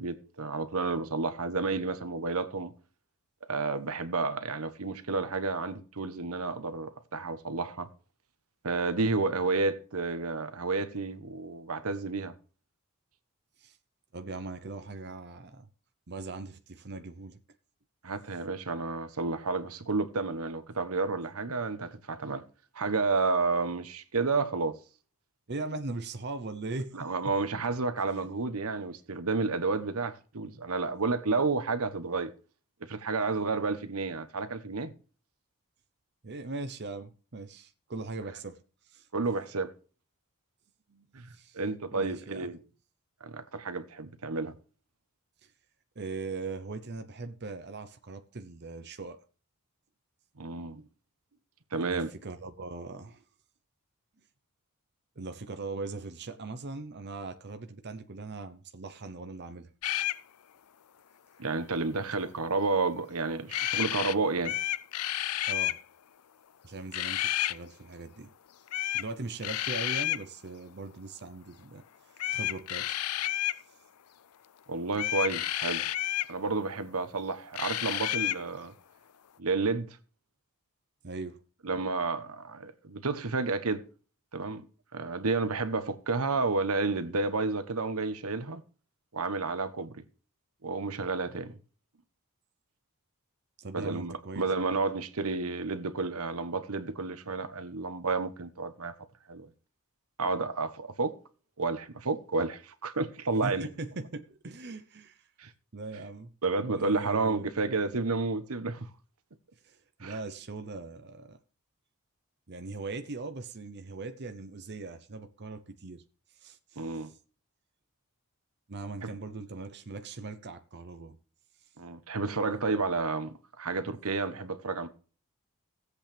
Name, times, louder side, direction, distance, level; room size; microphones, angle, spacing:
voice 1, 0.0-2.7 3.5-7.9 8.6-12.3 18.0-22.4 22.7-24.8 26.9-32.3 32.9-34.9 39.1-39.7 41.1-41.3 41.5-42.6 43.2-44.5 50.4-50.8 51.7-52.1 61.4-64.6 74.7-75.8 76.3-78.7 79.4-79.9 81.6-83.8 84.3-84.6 84.9-88.6 89.1-90.0 90.6-91.6 93.7-98.9 99.3-99.5 100.2-101.1 101.6-103.6 105.4-105.5 106.4-108.9 110.0-110.2 116.8-117.1 119.0-119.1 121.8-124.9, right 3 dB, 75° right, 1.1 m, -31 dB
voice 2, 14.1-15.7 16.1-17.4 25.5-27.3 28.1-28.3 36.2-39.1 40.9-41.1 41.3-41.6 41.9-42.5 45.4-45.5 46.0-49.2 51.7-53.2 55.2-59.7 62.2-62.3 65.5-65.8 66.6-68.3 68.9-71.8 72.3-73.0 81.0-81.4 93.6-94.7 103.4-105.3 105.7-106.3 106.7-107.5 109.6-111.4 112.5-116.0 116.3-117.2 118.7-121.2, right 3 dB, 50° right, 0.9 m, -40 dB
sound 1, 59.8-60.2 63.5-64.2 64.4-65.8 66.9-67.6 68.7-69.1 69.4-70.2 72.2-73.6 74.9-76.3 77.5-78.4, left 13 dB, 90° left, 0.5 m, -30 dB
17.5 x 8.1 x 3.5 m
head